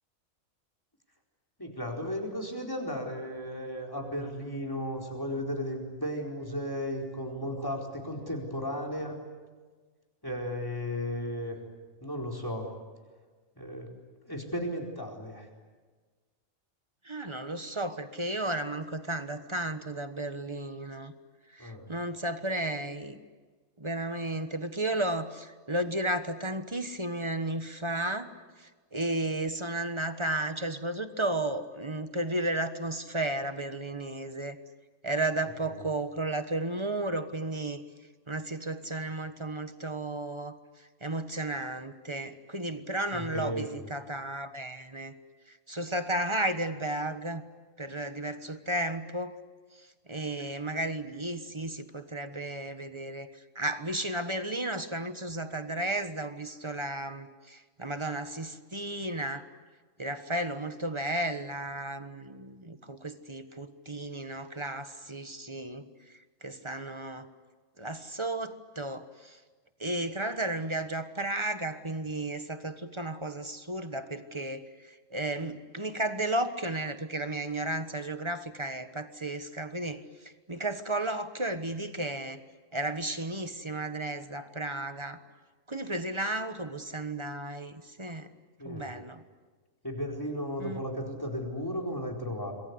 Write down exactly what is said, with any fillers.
Nicla, dove mi consigli di andare a Berlino se voglio vedere dei bei musei con molta arte contemporanea? Eh, non lo so, eh, è sperimentale. Ah, non lo so perché io ora manco ta- da tanto da Berlino, Ah, non saprei veramente, perché io l'ho l'ho girata tantissimi anni fa e sono andata, cioè soprattutto mm, per vivere l'atmosfera berlinese. Era da ok. poco crollato il muro, quindi una situazione molto molto emozionante. Quindi però non l'ho E, visitata bene. Sono stata a Heidelberg per diverso tempo e magari lì sì, si potrebbe vedere. Ah, vicino a Berlino sicuramente sono stata a Dresda, ho visto la, la Madonna Sistina di Raffaello, molto bella, mm, con questi puttini, no, classici che stanno là sotto. E tra l'altro ero in viaggio a Praga, quindi è stata tutta una cosa assurda perché eh, m- mi cadde l'occhio, nel- perché la mia ignoranza geografica è pazzesca, quindi mi cascò l'occhio e vidi che era vicinissima a Dresda, a Praga. Quindi presi l'autobus e andai. Sì, fu mm. bello. E Berlino dopo Mm. la caduta del muro come l'hai trovata?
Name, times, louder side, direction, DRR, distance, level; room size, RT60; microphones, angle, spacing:
voice 1, 1.6-9.2 10.2-11.6 12.0-12.8 13.6-13.9 14.2-15.5 21.6-21.9 35.7-35.8 43.1-43.8 88.6-88.9 89.8-92.5, equal, 15° left, 2 dB, 4.5 m, -35 dB
voice 2, 17.0-21.1 21.5-23.2 23.8-28.3 28.6-34.6 35.0-37.8 38.3-45.1 45.5-47.4 47.8-49.4 49.7-59.5 60.0-67.3 67.8-69.4 69.8-82.4 82.7-85.2 85.7-88.3 88.6-89.2 90.6-90.8, right 1 dB, 20° right, 10 dB, 1.3 m, -34 dB
27.0 x 21.5 x 9.7 m, 1.4 s
omnidirectional pair, 1.4 m